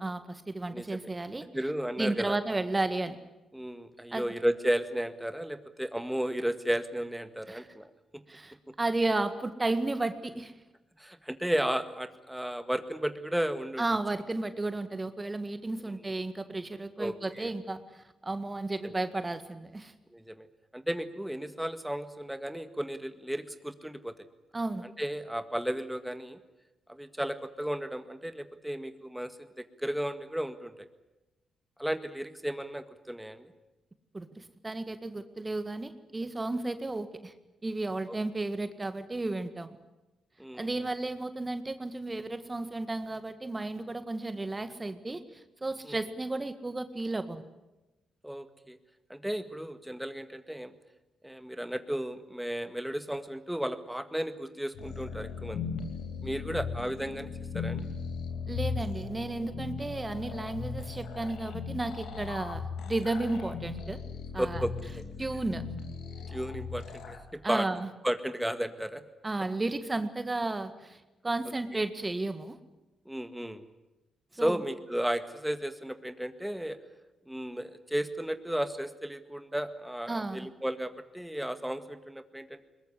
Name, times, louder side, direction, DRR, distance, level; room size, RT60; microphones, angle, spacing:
voice 1, 0.0-1.5 2.0-3.2 4.1-4.3 7.5-7.7 8.3-10.5 13.8-19.9 24.5-24.9 34.1-37.3 37.6-39.8 40.6-45.2 45.6-47.4 58.5-64.0 64.3-64.6 65.2-65.7 67.4-67.9 69.2-72.6 74.4-74.6 80.1-80.5, right 2 dB, 25° right, 10 dB, 1.8 m, -33 dB
voice 2, 0.7-1.1 1.5-2.4 3.5-7.9 8.1-8.2 11.0-13.9 15.9-16.0 17.0-17.5 18.8-19.0 20.1-20.5 20.7-24.1 24.8-26.4 26.9-30.9 31.8-33.5 38.1-38.2 40.4-40.7 45.8-46.0 48.2-48.8 49.1-50.7 51.2-55.7 56.2-57.9 64.4-64.7 66.3-67.7 68.0-69.0 71.7-71.8 73.1-73.6 74.4-76.8 77.3-82.6, equal, 5° right, 9 dB, 1.9 m, -34 dB
sound 1, 54.7-67.2, left 5 dB, 70° left, 2.9 m, -37 dB
22.0 x 21.0 x 9.9 m, 1.0 s
hypercardioid pair, 40°, 0 cm